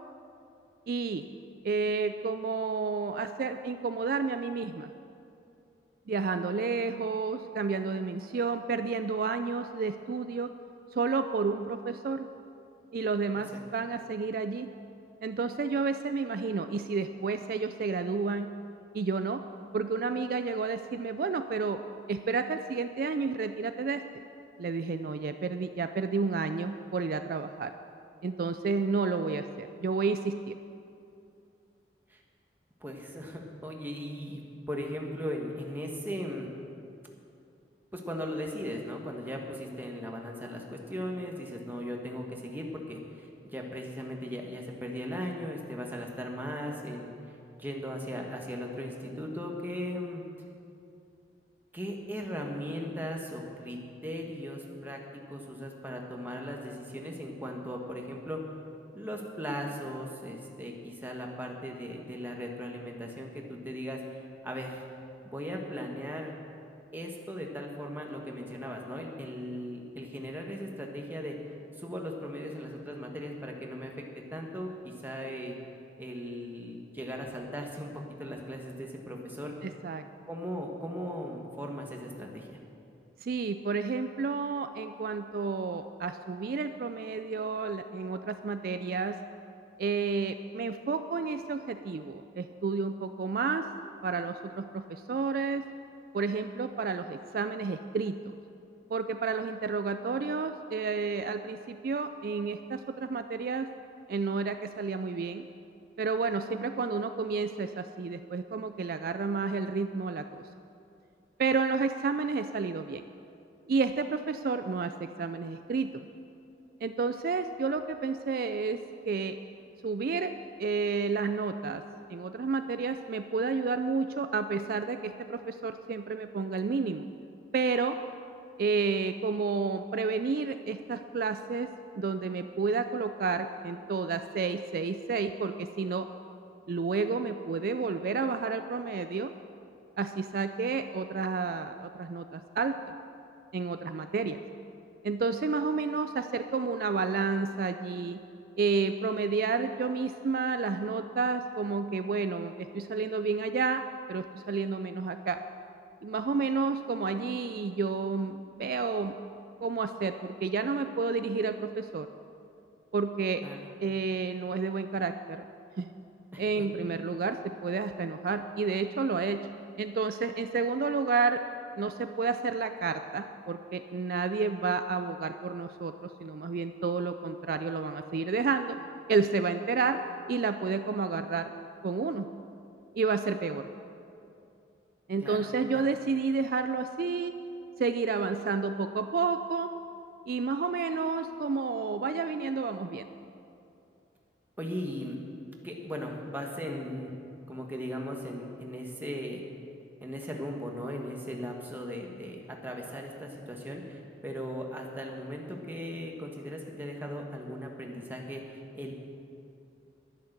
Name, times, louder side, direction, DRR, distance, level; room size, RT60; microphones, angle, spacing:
voice 1, 0.9-1.3 1.6-4.9 6.1-10.5 10.9-12.3 12.9-14.7 15.2-18.5 18.9-19.4 19.7-21.8 22.1-24.0 24.6-27.7 28.2-30.5 79.8-80.0 83.2-89.2 89.8-93.6 94.0-95.6 96.1-98.3 98.9-103.7 104.1-105.4 106.0-110.4 111.4-113.0 113.7-115.9 116.8-118.8 119.0-119.4 119.8-120.3 120.6-121.8 122.1-127.1 127.5-128.0 128.6-131.7 132.0-136.0 136.7-139.3 140.0-142.8 143.5-144.4 145.0-148.2 148.6-153.8 154.1-155.4 156.0-159.1 159.6-162.1 162.9-163.4 163.8-165.5 165.8-165.9 166.4-167.4 167.6-169.4 169.8-171.4 171.8-178.8 179.1-180.0 180.3-181.5 181.8-182.3 183.0-183.7 185.1-187.3 187.8-189.7 190.3-193.1, right 4 dB, 55° right, 9 dB, 0.3 m, -30 dB
voice 2, 32.8-34.4 34.7-36.5 37.9-47.1 47.6-50.2 51.7-55.0 55.3-58.4 58.9-64.8 65.2-66.3 66.9-71.3 71.8-73.9 74.3-75.6 76.0-79.5 80.3-82.6 163.4-163.6 166.3-166.6 185.2-185.5 185.7-185.8 194.6-195.2 195.6-197.1 197.5-199.4 200.0-208.9, equal, 10° right, 0 dB, 1.3 m, -38 dB
11.5 x 10.5 x 6.6 m, 2.6 s
head